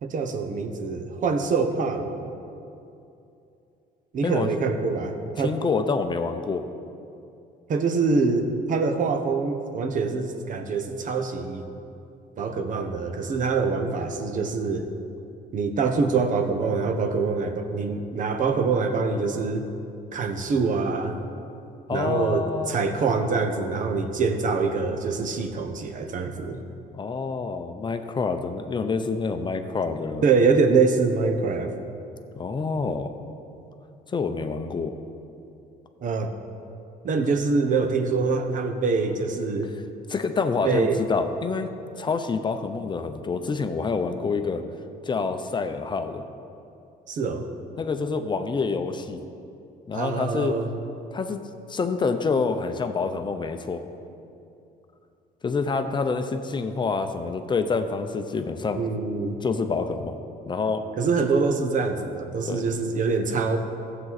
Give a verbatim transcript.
他叫什么名字？幻兽帕，你可能没看过吧？听过，但我没玩过。他就是他的画风完全是感觉是抄袭宝可梦的，可是他的玩法是就是你到处抓宝可梦，然后宝可梦来帮你拿宝可梦来帮你就是砍树啊，然后采矿这样子，然后你建造一个就是系统起来这样子。哦 ，Minecraft 那种类似那种 Minecraft 的。对，有点类似 Minecraft。哦，这我没玩过。呃，那你就是没有听说他们被就是这个，但我好像知道，因为抄袭宝可梦的很多。之前我还有玩过一个叫赛尔号的。是哦。那个就是网页游戏，然后它是、呃、它是真的就很像宝可梦，没错。就是它它的那些进化啊什么的对战方式，基本上就是宝可梦。然后可是很多都是这样子的，都是就是有点抄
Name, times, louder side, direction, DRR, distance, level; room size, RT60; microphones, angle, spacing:
voice 1, 0.0-2.3 4.1-5.6 7.7-11.7 12.4-14.9 15.5-19.7 20.1-21.2 21.9-26.6 30.2-31.7 36.0-36.3 37.0-39.7 40.6-41.0 47.1-47.4 49.9-50.7 58.7-59.4 61.0-63.6, right 4 dB, 50° right, 6 dB, 1.0 m, -25 dB
voice 2, 5.4-6.6 21.9-22.8 26.9-30.2 32.4-33.2 34.1-34.9 40.1-44.6 45.0-46.2 47.8-49.2 49.9-50.6 51.1-51.4 51.7-53.8 55.4-58.8 59.4-60.2 60.5-60.8 62.5-62.7, left 4 dB, 25° left, 7 dB, 0.6 m, -27 dB
14.5 x 7.7 x 4.1 m, 2.7 s
cardioid pair, 110°, 17 cm